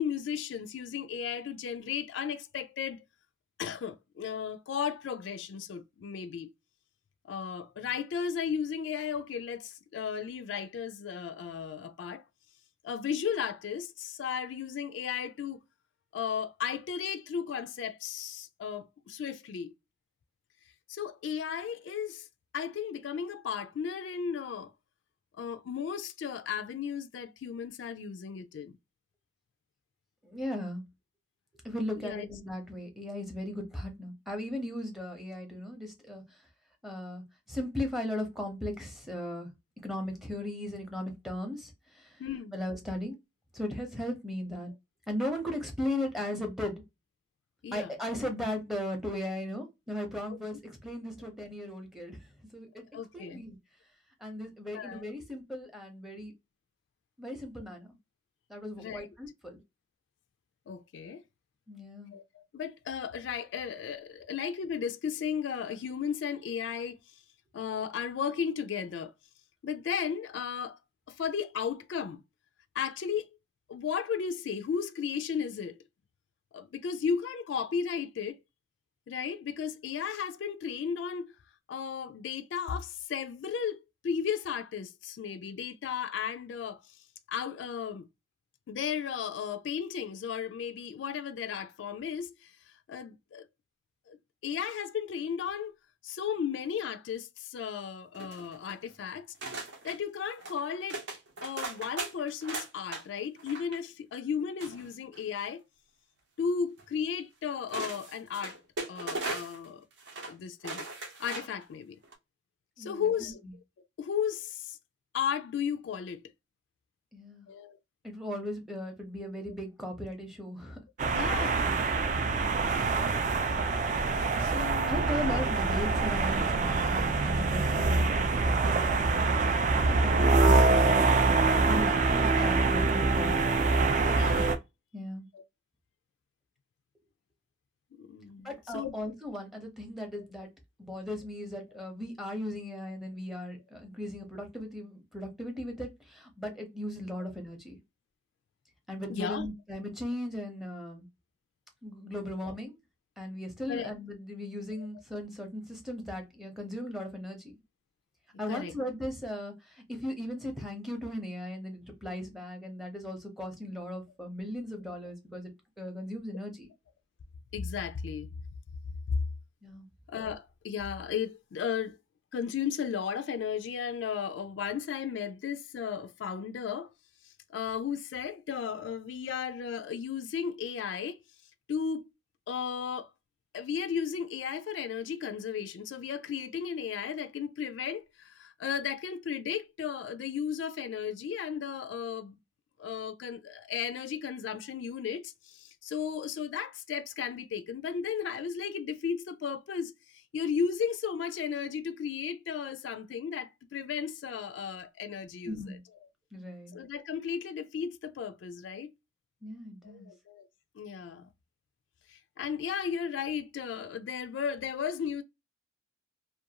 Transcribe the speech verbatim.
musicians using A I to generate unexpected uh, chord progression, so maybe uh, writers are using A I. Okay, let's uh, leave writers uh, uh, apart. Uh, visual artists are using A I to uh, iterate through concepts uh, swiftly. So A I is, I think, becoming a partner in uh, uh, most uh, avenues that humans are using it in. Yeah, if we look at Yeah, it in it's that way, A I is a very good partner. I've even used uh, A I to, you know, just uh, uh, simplify a lot of complex uh, economic theories and economic terms hmm, while I was studying. So it has helped me in that. And no one could explain it as it did. I, yeah. I said that uh, to A I, you know, that my prompt was explain this to a ten year old kid. So it explained Okay. me. And this very, in a Uh, very simple and very, very simple manner. That was quite right. helpful. Okay. Yeah. But uh, right, uh, uh, like we were discussing, uh, humans and A I uh, are working together. But then, uh, for the outcome, actually, what would you say? Whose creation is it? Uh, because you can't copyright it, right? Because A I has been trained on uh, data of several previous artists, maybe data and uh, out, um their uh, uh, paintings, or maybe whatever their art form is. Uh, A I has been trained on so many artists' uh, uh, artifacts that you can't call it uh, one person's art, right? Even if a human is using A I to create uh, uh, an art, uh, uh, this thing, artifact maybe. So Yeah, whose definitely. whose art do you call it? Yeah. It will always uh, it would be a very big copyright issue. Yeah. So I've heard a lot of debates around this matter, and like uh, yeah, please carry on. You can go ahead. Yeah. mm, But uh, so also one other thing that is that bothers me is that uh, we are using A I and then we are uh, increasing our productivity productivity with it, but it uses a lot of energy. And with yeah, given climate change and uh, global warming, and we are still correct, and with- we're using certain certain systems that are consuming a lot of energy. I once correct. heard this: uh, if you even say thank you to an A I and then it replies back, and that is also costing a lot of uh, millions of dollars because it uh, consumes energy. Exactly. Yeah. Uh, yeah, it uh, consumes a lot of energy. And uh, once I met this uh, founder uh, who said uh, we are uh, using A I to uh, we are using A I for energy conservation. So we are creating an A I that can prevent uh, that can predict uh, the use of energy and the uh, uh, con- energy consumption units, so so that steps can be taken. But then I was like, it defeats the purpose. You're using so much energy to create uh, something that prevents uh, uh, energy Mhm. usage, Right. so that completely defeats the purpose, right? Yeah, it does. Yeah. And yeah, you're right. Uh, there were there was news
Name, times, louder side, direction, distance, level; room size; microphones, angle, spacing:
voice 1, 0.0-3.0 3.6-6.5 7.3-12.2 12.8-15.6 16.1-19.7 20.9-22.3 22.5-24.7 25.4-28.8 32.0-32.3 42.2-42.6 47.6-47.9 50.3-50.4 52.9-53.4 54.7-55.0 58.8-59.1 60.7-61.2 62.1-62.2 62.5-67.0 67.5-69.1 69.6-70.8 71.1-72.2 72.8-73.3 73.7-75.8 76.5-78.4 79.1-81.3 81.7-86.8 87.3-88.1 88.7-92.5 92.9-93.5 94.1-94.2 94.4-95.7 96.0-99.3 99.8-101.0 101.4-105.6 106.4-108.6 108.9-109.8 110.3-110.9 111.2-112.0 112.8-113.4 114.0-114.8 115.1-116.2 117.5-117.8 121.1-121.7 124.4-125.0 129.8-130.1 134.0-134.6 135.3-135.4 138.0-138.9 141.8-141.9 147.2-147.3 149.1-149.5 152.3-152.4 153.7-153.9 154.7-154.9 158.5-158.7 167.5-168.3 170.1-172.0 172.3-176.9 177.5-181.2 181.7-182.0 182.5-183.1 183.5-192.3 192.8-205.8 206.7-208.9 209.8-210.5 210.8-211.3 212.1-215.2, left 7 dB, 80° left, 0.3 m, -35 dB
voice 2, 30.2-30.8 31.6-36.2 36.8-37.2 37.5-39.5 39.8-42.2 42.5-43.2 43.5-44.7 45.1-46.8 47.7-52.3 52.5-52.8 53.1-53.6 54.2-56.3 57.2-57.9 58.5-59.6 61.7-62.1 112.8-113.3 117.1-117.5 118.0-120.8 122.1-122.2 124.9-129.4 130.0-133.5 134.9-135.3 138.4-140.5 140.8-147.8 148.9-151.1 151.8-152.8 153.2-157.4 158.4-165.5 165.8-166.7 169.6-169.9 205.5-205.8 206.3-206.8 209.4-210.1, left 1 dB, ahead, 0.6 m, -37 dB
sound 1, 98.1-98.8 99.4-100.0 100.4-100.6 100.9-103.0 103.4-103.8 104.6-105.4 106.8-106.9 107.7-109.6 110.0-110.3 110.6-111.6 112.0-112.1, right 2 dB, 70° right, 0.7 m, -38 dB
sound 2, 121.0-134.6, right 3 dB, 40° right, 0.3 m, -25 dB
2.4 x 2.2 x 2.8 m
head